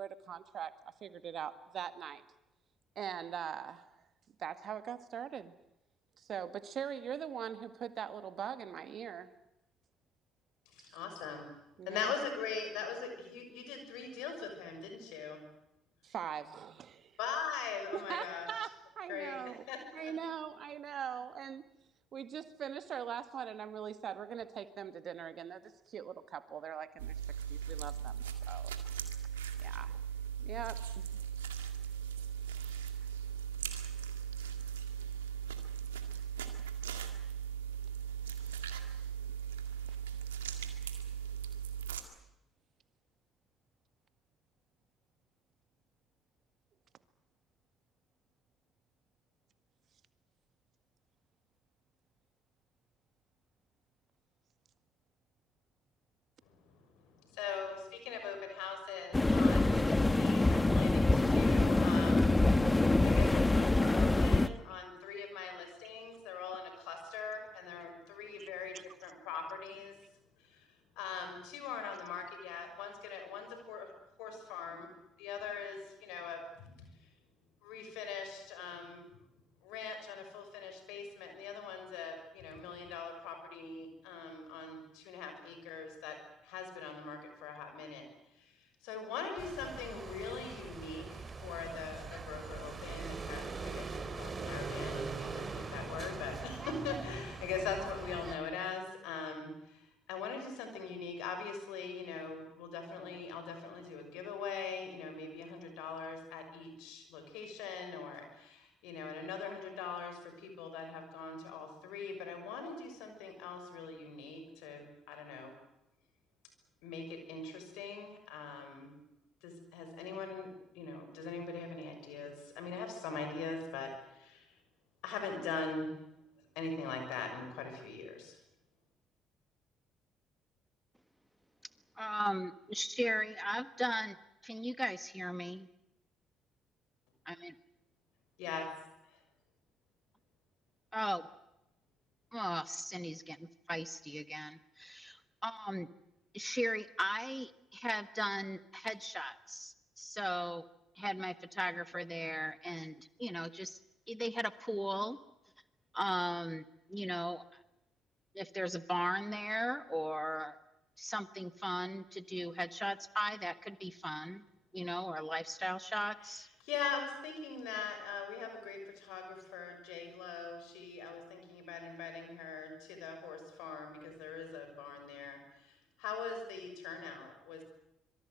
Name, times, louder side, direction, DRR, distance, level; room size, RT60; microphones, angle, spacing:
voice 1, 0.0-2.2 3.0-3.9 4.4-5.5 6.2-9.3 10.8-11.0 11.8-12.2 16.0-17.2 17.9-19.7 19.9-21.7 22.1-27.1 27.5-28.7 29.6-30.0 30.4-31.1 32.4-33.0 64.5-64.6 68.4-68.8, right 8 dB, 55° right, 11 dB, 1.9 m, -42 dB
voice 2, 10.7-11.5 11.9-15.4 17.2-18.5 19.1-19.4 19.7-20.1 56.4-68.7 69.0-70.0 70.4-70.7 71.0-73.9 74.2-74.9 75.2-76.9 77.6-79.1 79.6-86.2 86.4-88.1 88.3-115.5 116.8-118.9 119.4-120.5 120.7-124.5 125.0-125.9 126.5-128.4 138.4-138.7 166.6-177.6, left 5 dB, 75° left, 7 dB, 6.2 m, -42 dB
sound 1, 27.0-42.0, right 8 dB, 90° right, 2.0 m, -39 dB
sound 2, 59.1-64.5, left 2 dB, 20° left, 1.6 m, -26 dB
sound 3, 89.4-98.4, right 4 dB, 35° right, 3.4 m, -42 dB
voice 3, 132.0-134.2 134.4-135.7 137.3-137.5 140.9-141.2 142.3-145.9 146.3-150.6 151.0-153.8 154.1-155.2 155.9-156.6 156.9-157.6 158.3-160.6 161.0-164.4 164.7-166.5, equal, ahead, 12 dB, 1.4 m, -37 dB
25.5 x 23.5 x 7.9 m, 0.87 s
hypercardioid pair, 50°, 0 cm